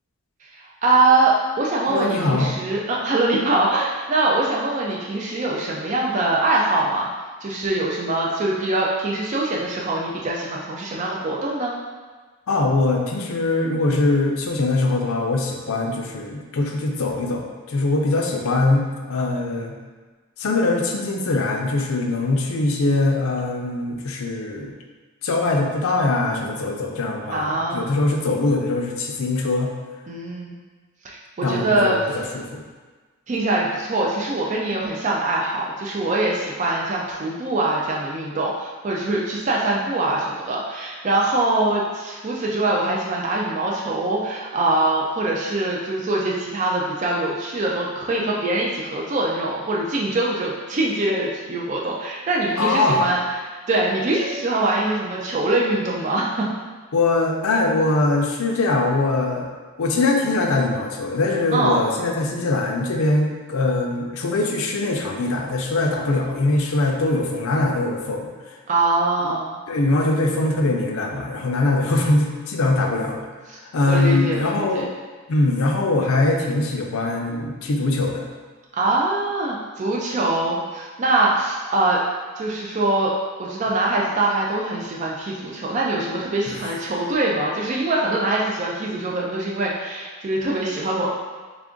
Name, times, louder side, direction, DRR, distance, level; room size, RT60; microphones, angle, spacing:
voice 1, 0.4-7.1 7.4-11.7 27.3-28.0 30.1-30.6 31.0-31.9 33.3-56.5 61.5-61.8 68.7-69.6 73.5-73.6 73.9-74.8 78.7-82.0 82.4-83.1 83.4-91.1, right 2 dB, 35° right, -3 dB, 0.3 m, -23 dB
voice 2, 1.9-2.5 12.5-19.8 20.4-24.7 25.2-29.7 31.4-32.6 52.6-53.1 56.9-59.5 59.8-68.3 69.2-69.3 69.7-73.3 73.7-74.9 75.3-78.3 86.5-86.7, left 2 dB, 70° left, 1 dB, 0.5 m, -22 dB
3.4 x 2.4 x 3.7 m, 1.4 s
head